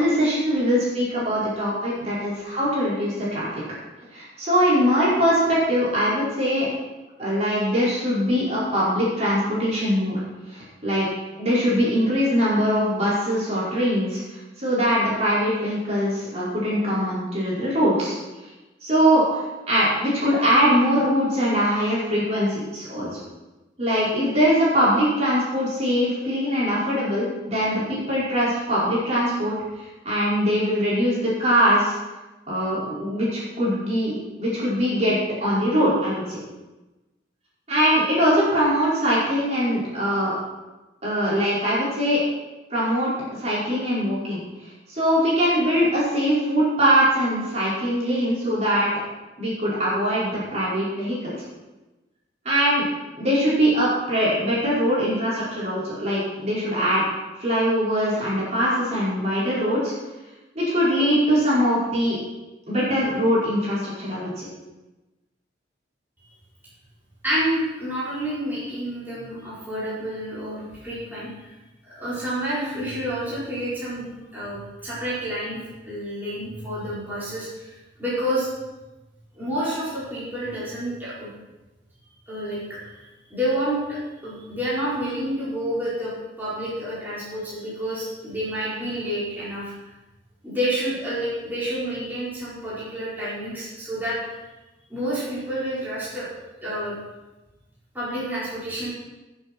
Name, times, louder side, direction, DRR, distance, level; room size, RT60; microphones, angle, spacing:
voice 1, 0.0-3.6 4.1-6.7 7.2-10.2 10.5-11.1 11.4-18.1 18.8-19.2 19.7-23.2 23.8-29.5 30.0-32.0 32.5-36.4 37.7-40.4 41.0-42.2 42.7-43.1 43.4-44.4 44.9-48.9 49.4-51.3 52.4-52.8 53.2-57.0 57.4-59.9 60.5-62.2 62.7-64.5, equal, 35° right, -8 dB, 5.0 m, -22 dB
voice 2, 67.2-71.5 72.0-74.0 74.3-75.6 75.8-77.7 78.0-78.5 79.3-81.3 82.2-83.0 83.3-86.1 86.4-89.7 90.4-94.2 94.9-96.3 96.6-96.9 97.9-98.9, equal, 10° right, -11 dB, 4.6 m, -29 dB
18.5 x 7.7 x 4.5 m, 1.1 s
head